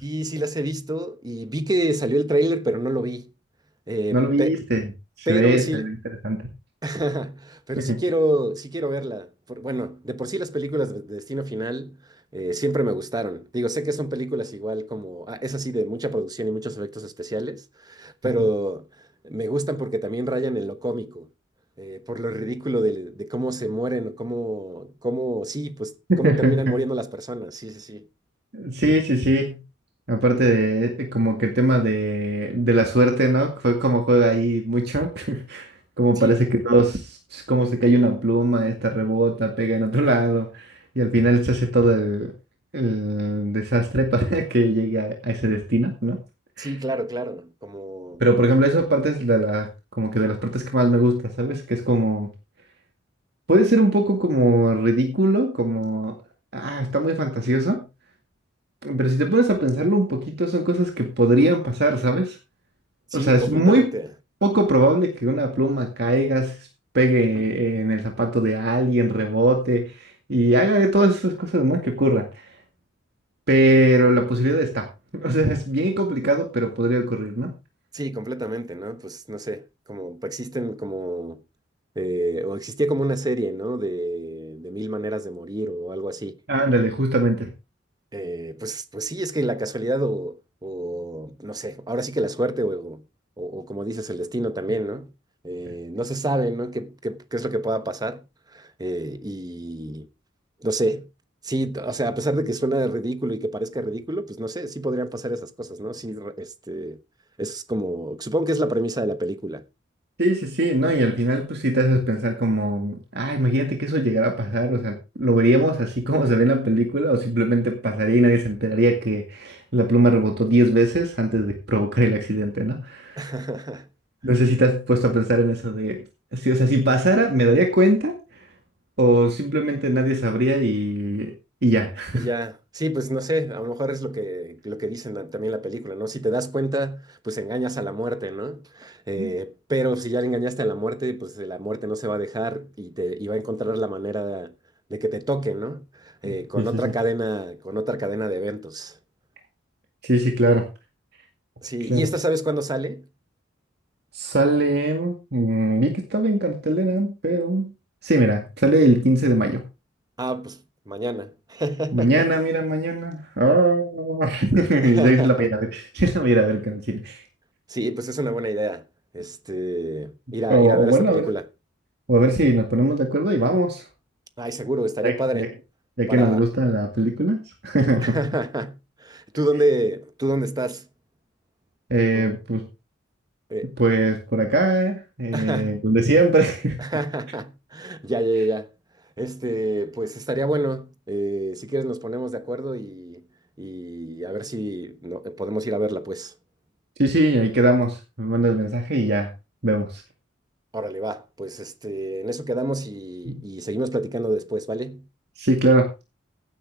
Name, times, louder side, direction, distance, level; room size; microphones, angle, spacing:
voice 1, 0.0-3.3 3.9-4.6 5.3-5.9 6.8-12.0 12.3-18.8 19.2-21.3 21.8-28.1 36.2-36.4 46.6-48.2 63.1-64.1 77.9-81.4 81.9-86.4 88.1-93.0 93.4-95.1 95.4-98.2 98.5-100.1 100.6-101.1 101.4-107.0 107.4-109.6 123.2-123.9 132.1-144.5 144.9-149.0 151.6-153.1 160.2-160.6 160.9-162.3 164.6-165.5 167.7-168.8 169.1-171.4 174.4-175.5 176.1-176.4 178.0-180.8 182.1-182.3 183.5-183.7 185.3-185.8 186.8-188.7 189.2-193.2 193.6-196.3 200.7-205.1, right 1 dB, 20° right, 1.1 m, -27 dB
voice 2, 4.1-4.8 5.2-6.0 6.2-6.4 7.8-8.0 26.1-26.8 28.5-29.6 30.1-35.7 36.0-42.3 42.7-46.2 46.6-46.7 48.2-49.7 50.0-52.3 53.5-56.1 56.5-57.8 58.8-62.4 63.1-63.9 64.4-66.6 66.9-72.3 73.5-74.9 75.1-77.5 86.5-87.5 110.2-123.2 124.2-126.0 126.3-128.1 129.0-131.3 131.6-132.3 139.2-139.3 146.2-146.9 150.0-150.7 151.9-152.1 154.1-157.7 158.0-159.6 161.9-167.2 170.5-171.3 172.1-173.8 175.0-175.5 176.0-178.2 181.9-182.7 183.8-186.8 197.0-199.3 199.6-200.0 203.3-203.4 205.4-205.9, right 1 dB, 55° right, 2.2 m, -20 dB
16.0 x 9.9 x 3.6 m
head